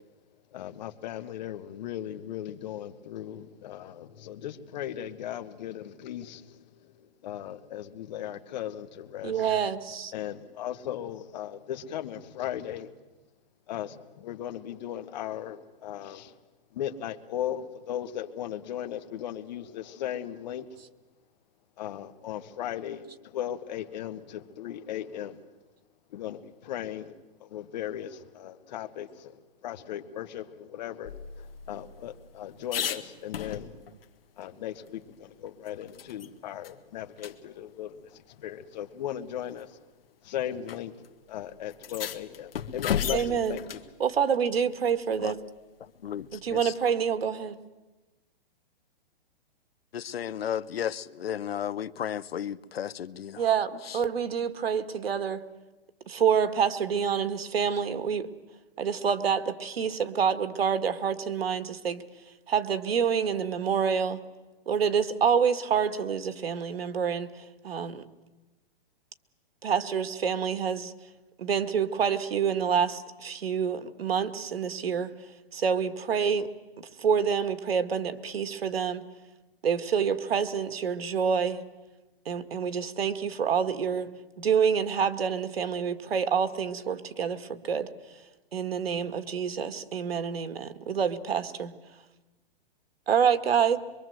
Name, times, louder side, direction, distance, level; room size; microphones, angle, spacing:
voice 1, 0.5-6.7 7.0-9.5 10.1-12.9 13.7-16.4 16.7-20.7 21.8-25.4 26.1-33.7 34.4-39.8 40.2-40.9 41.3-43.8, left 11 dB, 50° left, 1.6 m, -37 dB
voice 2, 9.2-10.1 43.1-43.6 44.0-45.4 46.3-47.6 53.4-55.4 56.1-58.3 58.8-62.0 62.5-64.2 64.7-67.3 67.6-68.0 69.6-70.9 71.4-75.1 75.5-76.5 77.0-79.1 79.6-81.6 82.3-84.1 84.4-87.9 88.5-91.7 93.1-93.8, right 7 dB, 90° right, 1.8 m, -27 dB
sound 1, 31.1-34.0 34.4-34.5 34.9-36.3 36.6-36.8 37.2-37.3 38.4-38.5 39.4-39.7 40.7-40.8 41.0-41.1 41.7-43.9 46.2-46.6, left 8 dB, 75° left, 1.8 m, -35 dB
voice 3, 46.0-46.7 49.9-53.4 53.9-54.0, left 9 dB, 90° left, 0.9 m, -34 dB
24.0 x 24.0 x 7.9 m
hypercardioid pair, 155°, 29 cm